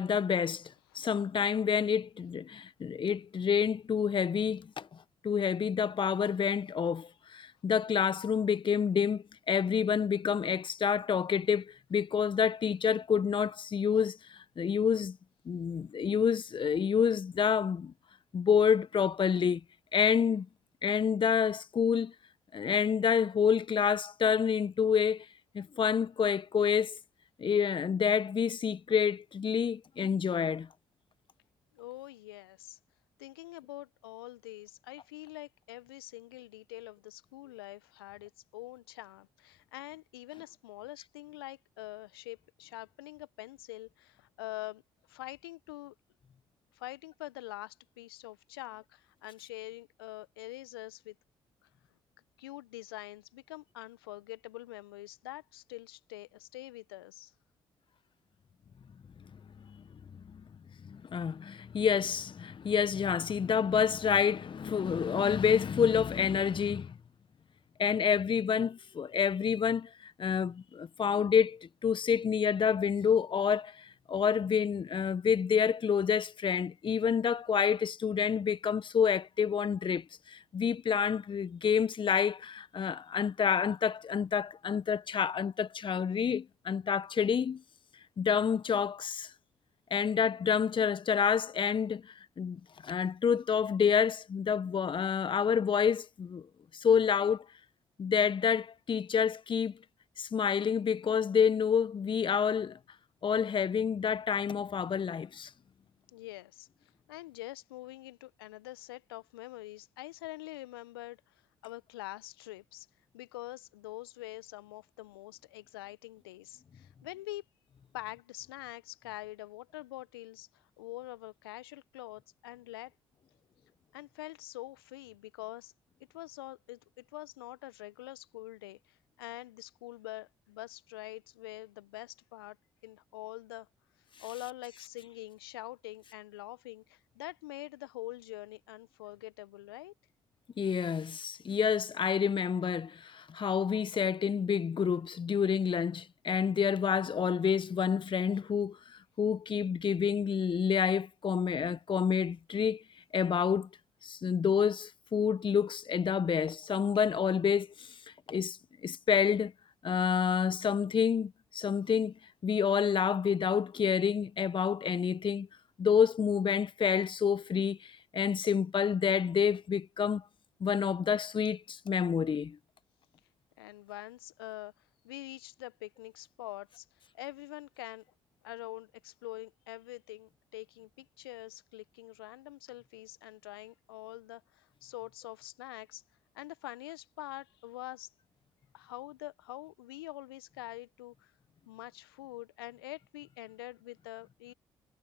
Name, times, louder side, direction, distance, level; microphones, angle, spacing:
voice 1, 0.0-4.9 5.2-15.2 15.4-17.9 18.3-19.6 19.9-20.5 20.8-22.1 22.5-25.3 25.5-27.0 27.4-30.7 60.9-67.0 67.8-87.6 88.2-89.3 89.9-96.5 96.7-97.4 98.0-99.7 100.2-102.8 103.2-105.5 140.6-148.8 149.2-152.8 153.1-153.7 154.0-158.0 158.3-158.6 158.8-159.5 159.8-162.1 162.4-165.5 165.8-170.2 170.6-172.6, left 7 dB, 40° left, 1.4 m, -28 dB
voice 2, 31.7-32.8 33.2-44.8 45.1-45.9 46.7-51.1 52.4-57.3 106.1-106.7 107.1-111.3 111.6-112.9 113.1-117.4 117.9-122.9 123.9-125.7 126.1-132.6 132.8-133.7 134.2-139.9 173.6-174.7 175.0-176.8 177.1-178.0 178.4-186.0 186.3-188.1 188.7-191.3 191.7-194.5, left 18 dB, 80° left, 1.6 m, -45 dB
figure-of-eight pair, 45°, 12 cm